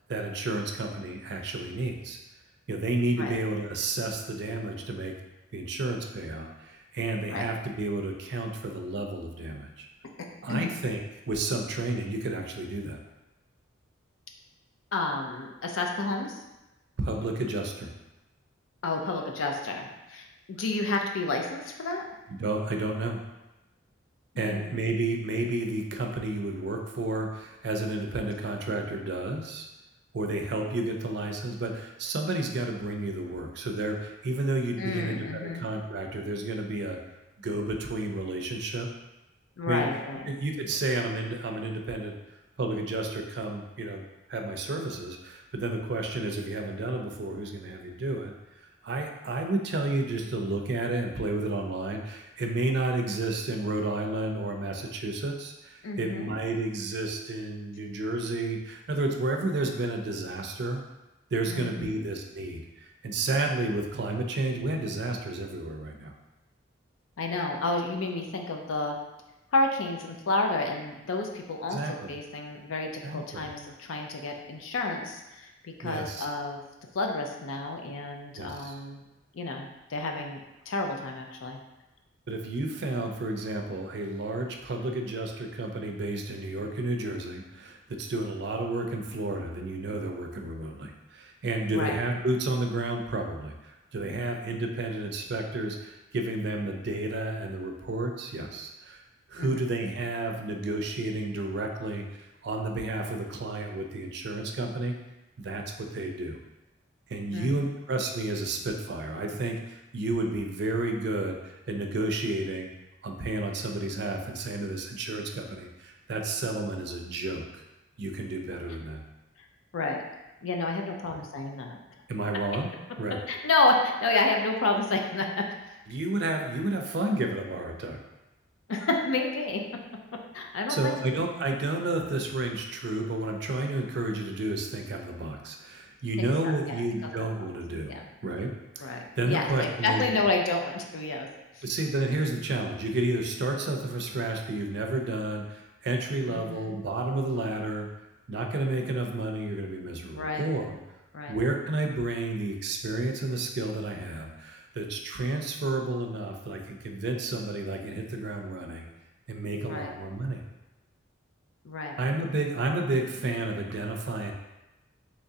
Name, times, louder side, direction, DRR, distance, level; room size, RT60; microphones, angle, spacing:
voice 1, 0.1-2.2 2.7-5.1 5.5-9.9 10.4-11.0 11.3-13.0 17.0-17.9 22.4-23.2 24.4-29.7 30.1-37.0 37.4-38.9 39.7-39.9 40.3-42.1 42.6-44.0 44.3-48.3 48.8-60.8 61.3-66.1 71.7-72.1 73.0-73.5 75.8-76.3 78.4-78.8 82.3-99.0 99.3-104.9 105.4-106.4 107.1-112.7 113.0-117.6 118.0-119.0 122.1-122.7 123.0-123.2 125.9-128.0 130.7-138.0 138.2-140.0 141.6-147.9 148.3-150.8 151.3-158.9 159.3-160.4 162.0-164.3, right 2 dB, 55° right, 3 dB, 0.4 m, -31 dB
voice 2, 14.9-16.4 18.8-22.0 24.3-24.7 34.8-35.6 39.6-40.3 55.8-56.4 61.5-62.0 67.2-69.0 69.5-76.6 76.9-79.0 79.3-80.4 80.7-81.6 91.7-92.0 99.4-99.7 107.3-107.6 119.7-120.0 120.4-121.8 123.3-125.5 128.7-129.6 130.3-131.0 136.2-136.3 136.7-137.1 137.9-138.1 138.8-141.3 141.5-141.6 146.3-146.8 150.2-150.5 151.1-151.4 159.6-159.9 161.6-162.0, left 3 dB, 90° left, 2 dB, 0.5 m, -30 dB
3.5 x 3.0 x 2.7 m, 0.98 s
head